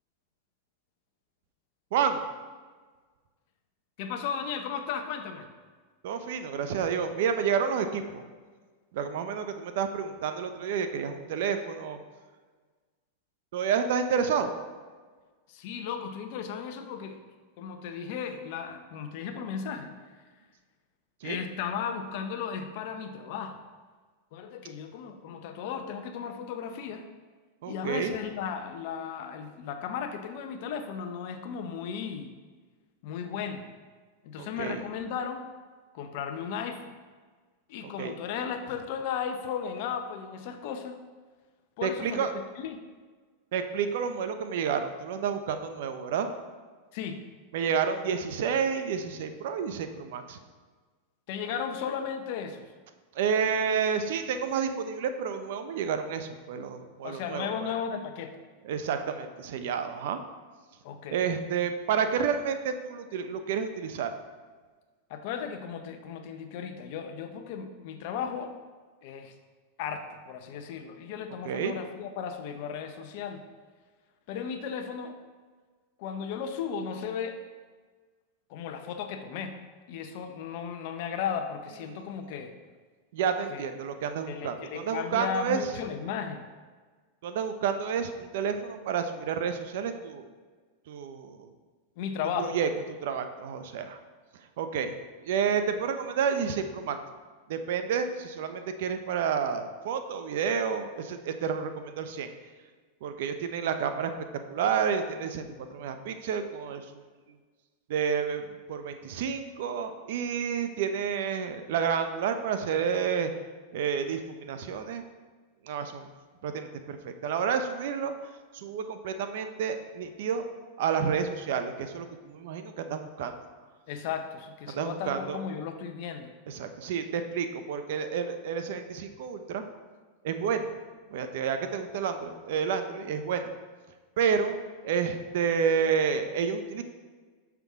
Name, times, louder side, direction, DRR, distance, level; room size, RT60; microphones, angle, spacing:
voice 1, 1.9-2.2 6.0-8.2 8.9-12.0 13.5-14.6 21.2-21.4 27.6-28.1 34.4-34.8 37.8-38.1 41.8-42.3 43.5-46.3 47.5-50.4 53.1-57.5 58.6-60.2 61.1-64.1 71.4-71.7 81.9-82.0 83.1-85.6 87.2-90.3 90.9-91.5 92.4-92.7 93.0-94.0 94.6-94.9 95.2-97.0 97.5-102.3 103.0-104.1 104.5-107.1 107.9-113.3 113.7-115.0 115.6-116.1 116.4-120.4 120.8-123.3 124.7-125.4 126.5-129.6 130.2-130.7 131.1-133.5 134.2-134.6 134.8-136.8, right 7 dB, 70° right, 8 dB, 0.6 m, -30 dB
voice 2, 4.0-5.5 15.5-17.2 17.6-19.9 21.2-23.6 24.3-27.1 27.7-32.3 33.0-33.7 34.2-35.4 35.9-37.0 37.7-41.0 41.8-42.3 42.6-42.8 46.9-47.2 51.3-52.6 57.0-58.3 60.8-61.2 65.1-68.5 69.0-69.3 69.8-73.4 74.3-75.1 76.0-77.4 78.5-79.6 79.9-82.5 83.5-83.6 84.3-86.5 92.0-92.5 123.9-126.3, left 7 dB, 60° left, 6 dB, 0.8 m, -35 dB
7.0 x 5.9 x 3.6 m, 1.4 s
hypercardioid pair, 115°, 0 cm